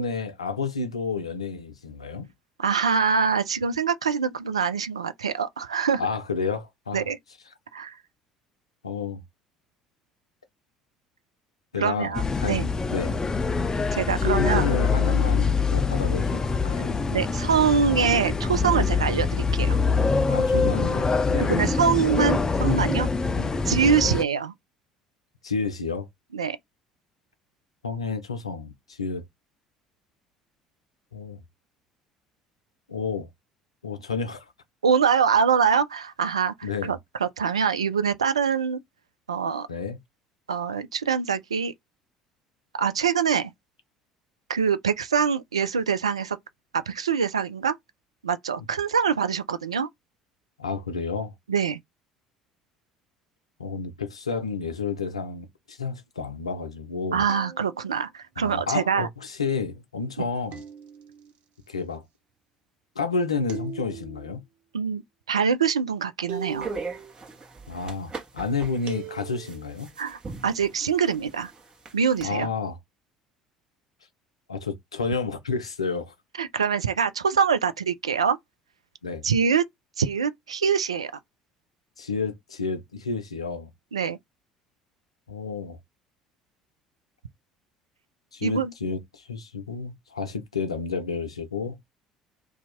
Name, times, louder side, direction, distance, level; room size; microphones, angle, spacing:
voice 1, 0.0-2.3 6.0-7.0 8.8-9.2 11.7-12.6 12.9-13.2 14.1-17.0 20.3-21.5 23.7-24.1 25.4-26.1 27.8-29.2 31.1-31.4 32.9-33.3 33.8-34.5 36.6-37.0 39.7-40.0 50.6-51.3 53.6-57.3 58.4-60.6 61.7-62.0 63.0-64.4 67.7-69.9 72.2-72.8 74.5-76.1 79.0-79.3 82.0-83.7 85.3-85.8 88.3-91.8, left 4 dB, 85° left, 0.5 m, -30 dB
voice 2, 2.6-6.0 6.9-7.2 7.7-8.0 11.8-12.7 13.9-14.7 17.1-19.3 19.5-19.8 21.4-23.1 23.4-24.5 26.3-26.6 34.8-38.8 39.3-39.7 40.5-41.7 42.7-43.5 44.5-46.4 46.7-47.7 48.2-49.9 51.5-51.8 57.1-59.1 64.7-65.0 65.3-66.8 70.0-71.5 71.9-72.5 76.4-78.4 79.2-79.6 80.0-81.1 83.9-84.2 88.4-88.7, right 6 dB, 85° right, 0.3 m, -24 dB
sound 1, 12.1-24.2, left 4 dB, 20° left, 0.5 m, -24 dB
sound 2, 57.3-58.1 60.5-61.3 63.5-64.3 66.3-67.1 68.9-69.7, right 8 dB, 50° right, 0.7 m, -39 dB
sound 3, 66.3-72.3, right 4 dB, 30° right, 1.2 m, -40 dB
2.7 x 2.3 x 4.2 m
figure-of-eight pair, 60°, 3 cm